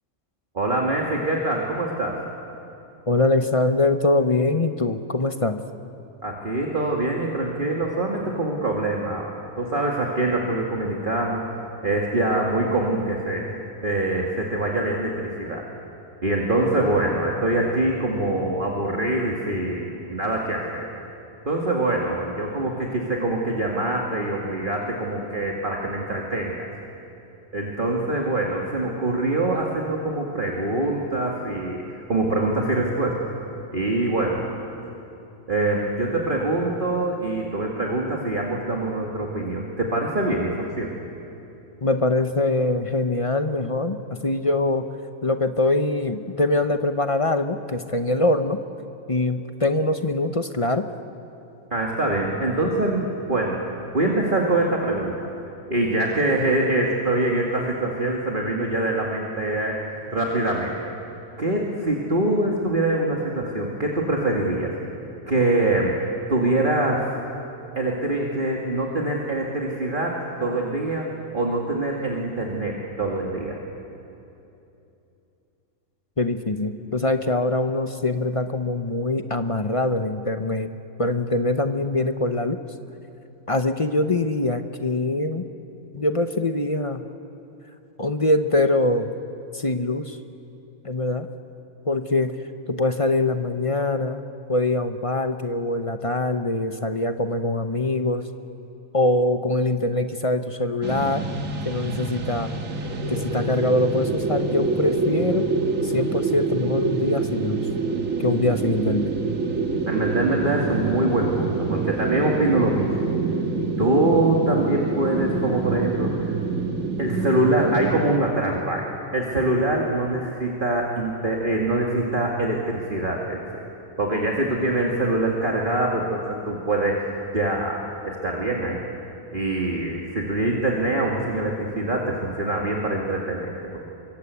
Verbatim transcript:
Hola Messi, ¿qué tal? ¿Cómo estás? Hola Alexander, ¿todo bien? ¿Y tú? ¿Cómo estás? Aquí todo bien y tranquilo, solamente con un problema. Tú sabes, aquí en República Dominicana es ya muy común que se, eh, se te vaya la electricidad. Y entonces, bueno, estoy aquí como aburrido y sin nada que hacer. Entonces, bueno, yo como que quise como que llamarte y obligarte como que para que me entretengas. Entonces, bueno, se me ocurrió hacernos como preguntas y como preguntas y respuestas. Y bueno, eh, yo te pregunto y tú me preguntas y ambos damos nuestra opinión. ¿Te parece bien esa opción? Me parece genial, mejor. Así yo lo que estoy terminando de preparar algo que está en el horno y tengo unos minutos, claro. Ah, está bien. Entonces, bueno, voy a empezar con esta pregunta. Y ya que eh, estoy en esta situación, se me vino ya de la mente eh, rápidamente. Que si tú estuvieras en una situación, ¿qué tú preferirías? ¿Que tuvieras electri- que no tener electricidad todo el día o no tener el internet todo el día? Qué difícil. Tú sabes que ahora uno siempre está como muy amarrado en internet, pero el internet también viene con la luz. Así que yo diría que yo preferiría un día entero sin luz, es verdad, porque tú puedes salir en la mañana, puedes ir a un parque o en la tarde, salir a comer con amigos o con el internet quizá de tu celular, que no necesita, que si está cargado lo puedes usar. Yo prefiero cien por ciento mejor un día sin luz que un día sin internet. En verdad, en verdad, es un muy buen punto, porque también opino lo mismo. Tú también puedes, como por ejemplo, el celular, hay como una trampa ahí. El celular no necesita, inte- eh, no necesita electricidad en sí. Porque ya si tú tienes el celular cargado, entonces tú puedes ya estar bien ahí. Y si tú tienes internet, aún sin electricidad, te funciona bien para entretenerte.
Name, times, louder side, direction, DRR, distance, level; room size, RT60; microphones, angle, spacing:
voice 1, 0.5-2.2 6.2-9.3 9.6-11.4 11.8-13.5 13.8-15.6 16.2-20.9 21.5-26.6 27.5-31.8 32.1-33.3 33.7-34.5 35.5-40.9 51.7-53.7 53.9-55.3 55.7-60.7 61.4-64.7 65.3-66.0 66.3-67.1 67.8-71.1 71.3-73.6 109.9-112.9 113.8-116.3 117.0-123.4 124.0-128.8 129.3-133.8, right 2 dB, 35° right, -1 dB, 2.2 m, -24 dB
voice 2, 3.1-5.6 41.8-44.9 45.2-48.6 49.1-50.9 76.2-80.7 81.0-82.6 83.5-85.4 85.9-87.0 88.0-89.1 89.5-90.2 90.8-91.3 91.8-92.4 92.7-94.2 94.5-98.3 98.9-101.3 101.6-102.5 103.1-105.5 105.8-107.7 108.2-109.1, left 2 dB, 30° left, 8 dB, 0.8 m, -23 dB
sound 1, 100.8-118.2, right 4 dB, 70° right, 1.9 m, -26 dB
25.5 x 24.0 x 8.2 m, 2.8 s
omnidirectional pair, 1.5 m